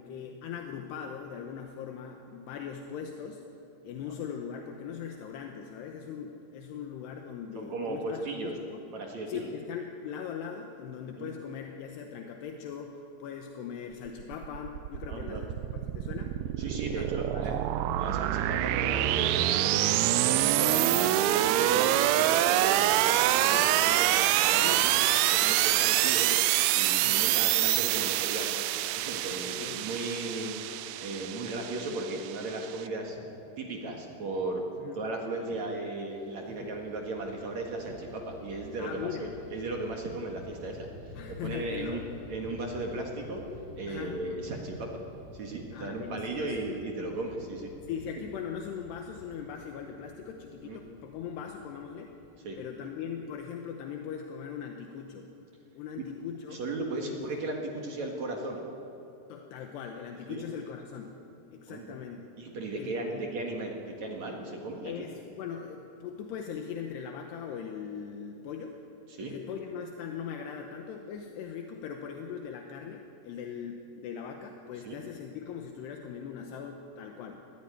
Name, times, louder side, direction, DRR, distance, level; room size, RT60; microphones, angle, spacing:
voice 1, 0.0-3.5 3.8-8.8 9.3-16.3 16.8-17.1 17.4-17.6 24.6-24.9 26.9-27.3 29.4-29.9 34.8-35.0 36.5-36.8 38.8-39.3 41.1-42.3 43.9-44.2 45.7-46.7 47.8-52.1 52.6-55.3 55.7-56.6 57.0-57.2 59.3-61.2 61.5-62.2 62.7-63.3 64.8-68.8 69.2-77.4, left 7 dB, 80° left, 3 dB, 3.1 m, -40 dB
voice 2, 7.6-8.5 8.9-9.5 11.2-11.3 15.1-15.4 16.6-17.5 18.0-19.8 20.1-24.9 25.3-28.5 29.0-30.6 31.0-33.2 33.6-34.6 34.9-40.9 41.3-42.0 42.3-43.4 43.8-45.0 45.3-47.7 50.6-50.8 52.4-52.6 56.5-58.6 60.3-60.4 61.7-62.0 62.4-65.0 69.1-69.3 74.8-75.0, right 2 dB, 55° right, 1 dB, 2.4 m, -36 dB
sound 1, 14.1-32.8, right 14 dB, 80° right, 2.3 m, -26 dB
Fixed-wing aircraft airplane, 36.2-53.6, equal, 15° right, 4.4 m, -50 dB
20.5 x 14.5 x 9.9 m, 2.9 s
omnidirectional pair, 4.9 m